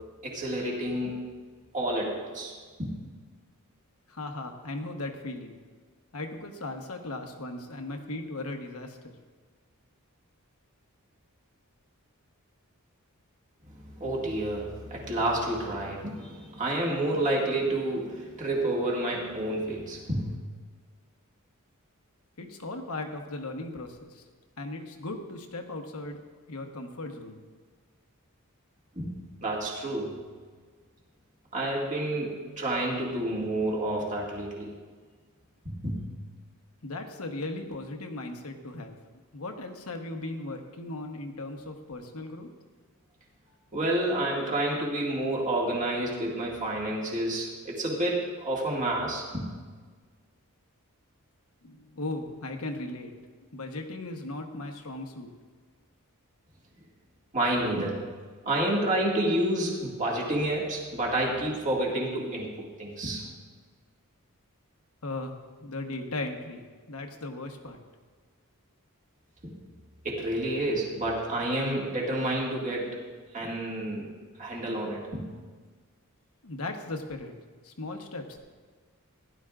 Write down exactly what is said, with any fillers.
accelerating all at once. Haha, I know that feeling. I took a salsa class once and my feet were a disaster. Oh dear, at last you tried. I am more likely to trip over my own face. It's all part of the learning process, and it's good to step outside your comfort zone. That's true. I have been trying to do more of that lately. That's a really positive mindset to have. What else have you been working on in terms of personal growth? Well, I'm trying to be more organized with my finances. It's a bit of a mess. Oh, I can relate. Budgeting is not my strong suit. Mine neither. I am trying to use budgeting apps, but I keep forgetting to input things. Uh, the data entry, that's the worst part. It really is, but I am determined to get an handle on it. That's the spirit. Small steps.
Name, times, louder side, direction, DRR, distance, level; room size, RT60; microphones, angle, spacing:
voice 1, 0.2-1.2 1.7-2.5 2.8-2.9 13.7-20.4 29.0-29.1 29.4-30.1 31.5-34.7 35.6-36.0 43.7-49.5 57.3-58.1 58.5-63.3 70.0-73.0 73.3-74.1 74.4-75.2, right 1 dB, 35° right, -3 dB, 2.1 m, -29 dB
voice 2, 4.1-5.6 6.1-9.1 22.4-24.2 24.6-26.2 26.5-27.4 36.8-39.0 39.3-42.5 51.6-53.1 53.5-55.3 65.0-67.8 76.4-77.4 77.6-78.4, left 2 dB, 75° left, 4 dB, 1.2 m, -37 dB
16.0 x 11.5 x 2.5 m, 1.5 s
head